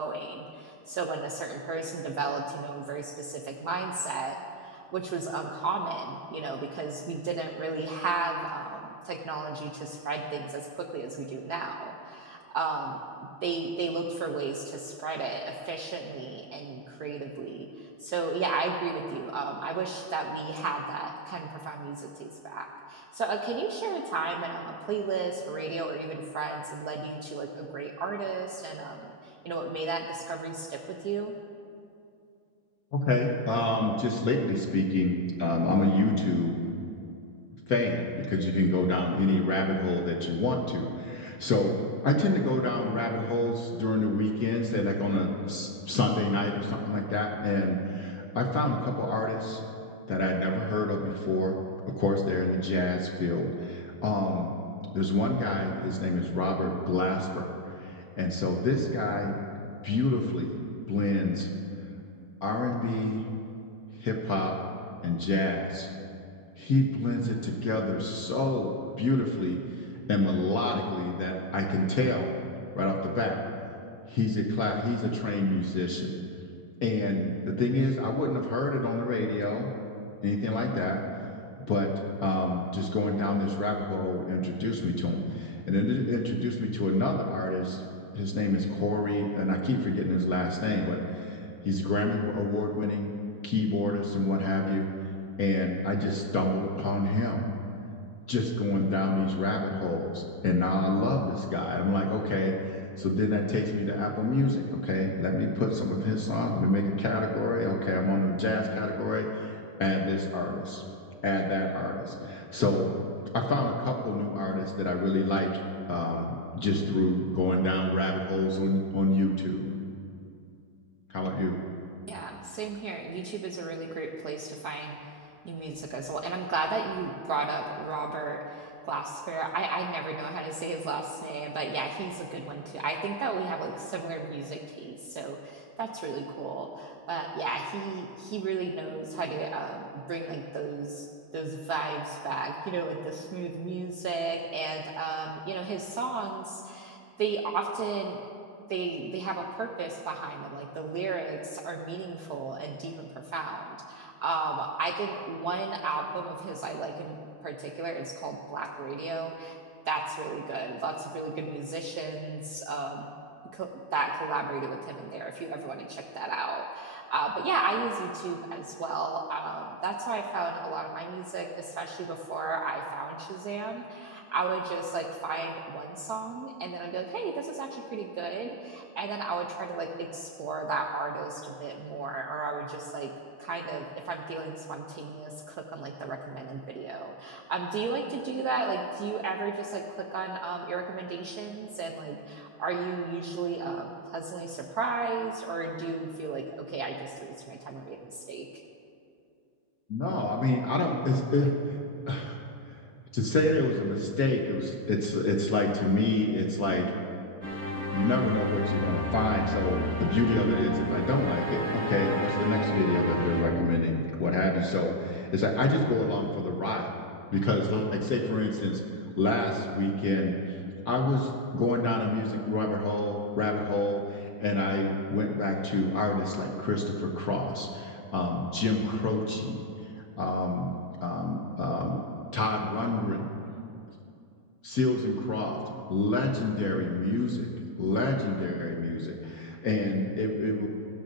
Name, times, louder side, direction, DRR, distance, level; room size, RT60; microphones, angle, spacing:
voice 1, 0.0-13.0 13.4-31.3 122.1-141.1 141.3-148.2 148.7-157.2 157.4-159.6 159.9-163.1 163.5-183.1 183.4-189.8 190.1-198.6, right 4 dB, 75° right, 2 dB, 0.9 m, -34 dB
voice 2, 32.9-36.6 37.7-49.6 50.1-51.6 52.0-54.5 54.9-59.4 59.8-60.5 60.9-61.5 62.4-63.2 63.9-64.5 65.0-65.9 66.6-72.3 72.7-73.4 74.1-76.1 76.8-79.7 80.2-81.0 81.7-81.9 82.2-87.8 88.1-93.1 93.4-94.9 95.4-97.5 98.3-110.8 111.2-112.9 113.3-115.6 115.9-119.7 121.1-121.6 199.9-201.8 202.1-202.4 202.7-202.8 203.1-206.9 207.9-216.9 217.3-218.8 219.2-229.9 230.2-232.0 232.3-233.3 234.6-235.6 235.9-237.5 237.8-240.7, left 2 dB, 60° left, 0 dB, 1.0 m, -28 dB
sound 1, 207.4-213.4, equal, 5° left, 1.8 m, -31 dB
17.0 x 12.5 x 2.6 m, 2.6 s
omnidirectional pair, 2.4 m